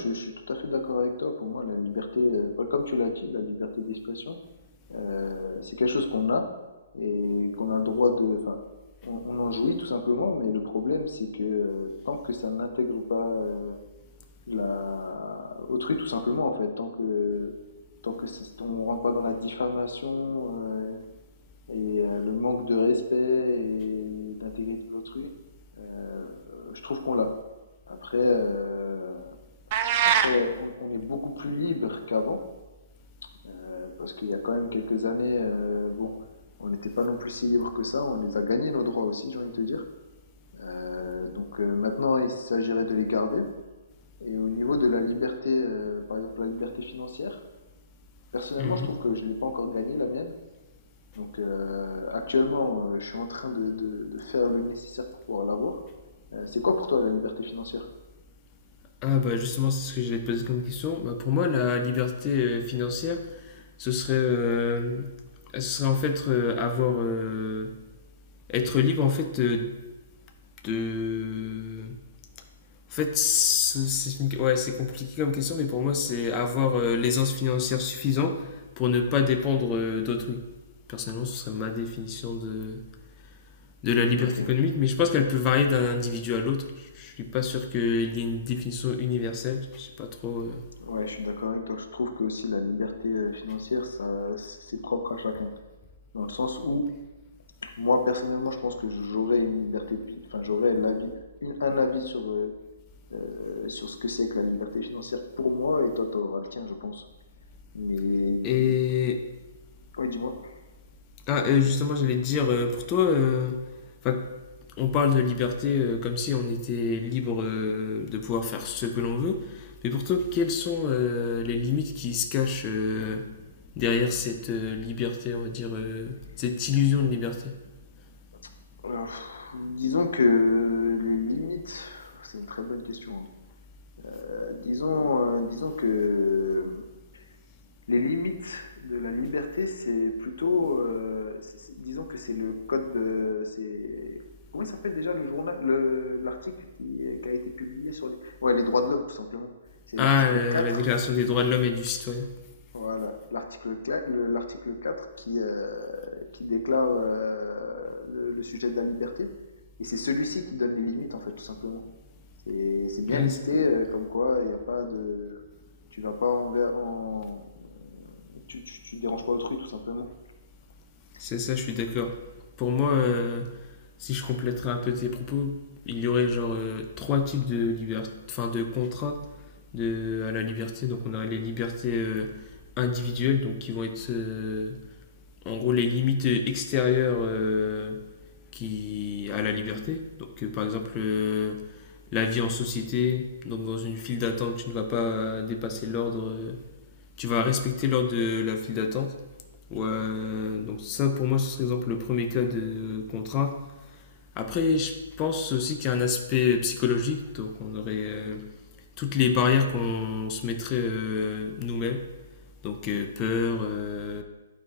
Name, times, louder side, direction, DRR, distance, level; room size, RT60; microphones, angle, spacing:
voice 1, 0.0-4.4 4.9-6.5 6.9-8.6 9.0-13.8 14.5-17.5 18.0-21.0 21.7-25.3 25.8-27.3 27.9-29.4 30.0-32.4 33.4-36.1 36.6-39.8 40.5-43.5 44.2-47.4 48.3-50.3 51.1-55.8 56.3-57.9 84.2-84.5 90.8-95.5 96.1-96.9 97.6-102.5 103.1-107.0 107.7-108.7 109.9-110.5 128.8-133.3 134.0-136.8 137.1-137.2 137.9-144.2 144.5-149.5 149.9-150.8 152.7-159.3 159.8-161.8 162.5-165.4 165.9-170.1, left 4 dB, 80° left, 6 dB, 0.7 m, -28 dB
sound 1, 29.7-30.3, right 9 dB, 40° right, 0.4 m, -22 dB
voice 2, 48.6-48.9 59.0-65.1 65.5-67.7 68.5-69.7 70.6-72.0 72.9-80.4 80.9-82.8 83.8-90.6 108.4-109.2 111.3-113.6 114.0-114.2 114.8-123.3 123.8-127.5 150.0-152.3 163.1-163.4 171.2-172.1 172.6-173.5 174.0-175.6 175.9-179.2 179.7-182.3 182.8-184.8 185.5-188.0 188.5-191.6 192.1-196.6 197.2-199.1 199.7-203.6 204.4-208.4 209.0-212.0 212.6-214.2, left 6 dB, 25° left, 4 dB, 0.6 m, -27 dB
11.0 x 4.6 x 2.4 m, 1.2 s
hypercardioid pair, 145°, 0 cm